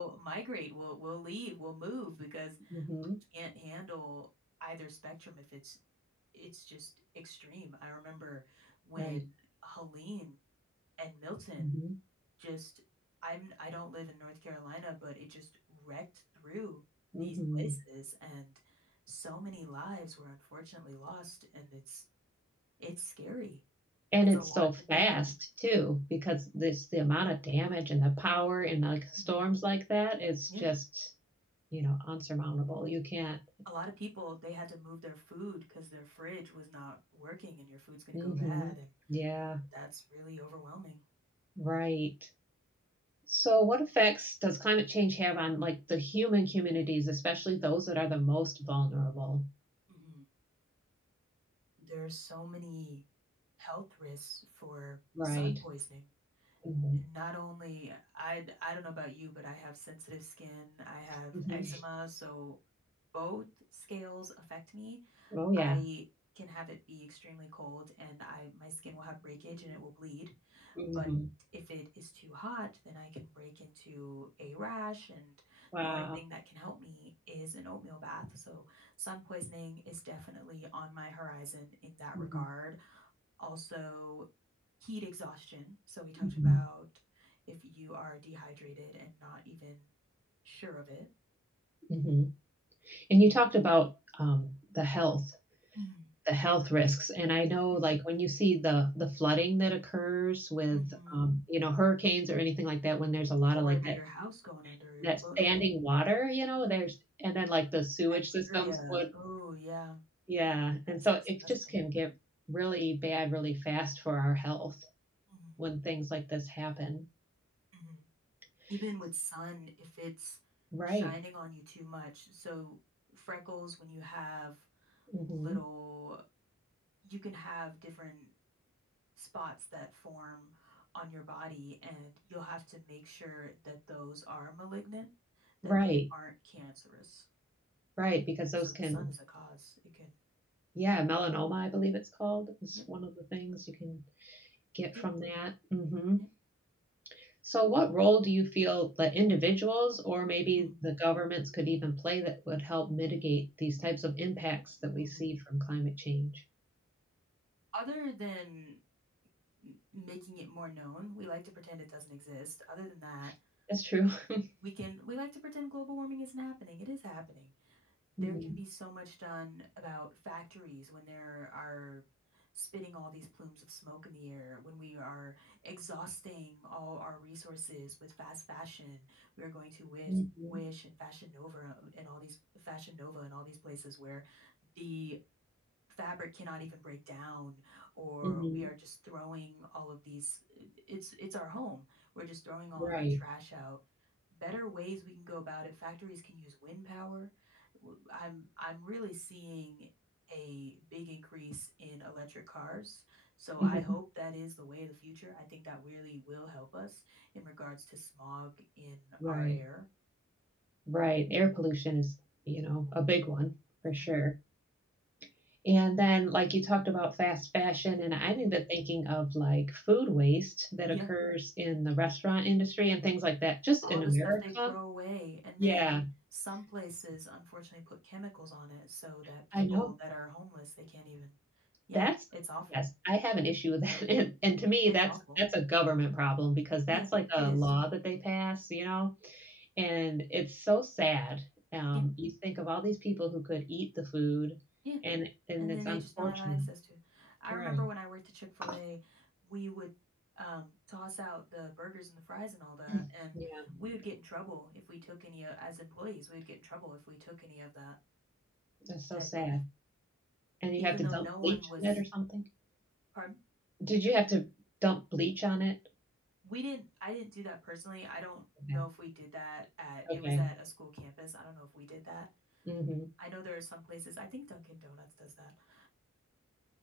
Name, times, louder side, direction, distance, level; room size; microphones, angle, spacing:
voice 1, 0.0-2.9 3.3-4.3 4.6-5.8 6.3-6.9 7.2-9.3 9.6-10.4 11.0-11.7 12.4-12.7 13.2-16.0 16.3-16.8 17.2-18.5 18.8-22.0 22.8-23.6 24.3-24.7 24.9-25.2 29.2-29.5 30.5-30.7 33.7-38.9 39.7-41.0 48.3-48.4 49.9-50.2 51.9-53.0 53.6-55.0 55.2-56.0 56.4-56.6 56.9-62.6 63.1-63.4 63.7-66.0 66.4-71.1 71.5-83.1 83.4-84.3 84.8-86.8 87.2-89.9 90.4-91.1 95.7-96.1 97.7-97.9 100.7-101.4 103.5-105.6 106.6-106.8 108.1-108.2 108.5-110.0 110.9-111.0 111.7-111.8 115.3-115.6 117.7-118.1 118.7-120.4 120.9-122.8 123.1-125.0 125.3-126.2 127.0-128.3 129.2-135.1 135.4-137.2 138.8-140.1 142.7-142.8 144.9-145.1 146.2-146.3 150.6-150.8 155.0-155.3 157.7-158.8 159.6-163.3 164.6-167.8 168.2-172.0 172.3-180.1 180.5-185.2 186.0-193.8 194.4-199.9 200.3-208.5 208.8-209.9 213.9-214.1 218.3-218.5 220.9-221.1 223.8-226.0 226.3-231.3 231.9-232.1 232.5-232.9 234.9-235.4 236.9-237.1 237.4-237.7 241.9-242.0 244.8-245.0 245.6-249.9 250.4-257.9 259.1-259.5 260.8-261.8 263.1-263.4 266.4-272.3 273.2-275.9, equal, 75° right, 2.0 m, -45 dB
voice 2, 2.7-3.2 9.0-9.2 11.6-11.9 17.1-17.7 24.1-25.3 25.6-31.1 31.7-33.4 38.1-38.7 39.1-39.6 41.6-42.3 43.3-49.5 55.2-55.6 56.6-57.0 61.3-61.8 65.3-65.8 68.9-69.0 69.5-69.8 70.8-71.3 75.7-76.2 82.1-82.4 86.2-86.6 91.9-92.3 92.8-95.4 96.3-104.0 105.0-106.9 107.2-109.1 110.3-112.1 112.5-114.9 115.6-117.0 120.7-121.1 125.1-125.6 135.6-136.1 138.0-139.1 140.7-144.5 144.7-146.2 147.1-156.4 163.7-164.5 168.2-168.6 180.1-180.6 188.2-188.7 192.8-193.2 203.6-204.0 209.2-209.6 210.9-212.1 212.5-213.5 213.8-214.3 215.6-224.7 225.6-226.1 229.5-229.9 231.9-232.2 232.7-235.1 235.4-241.4 241.7-244.6 245.0-246.7 247.5-247.9 248.6-248.8 252.9-253.1 253.3-253.9 258.9-259.6 260.6-262.4 263.8-264.5 264.8-265.8 268.7-268.8 270.1-270.5 272.7-273.1, right 1 dB, 10° right, 0.9 m, -31 dB
4.6 x 3.3 x 2.9 m
head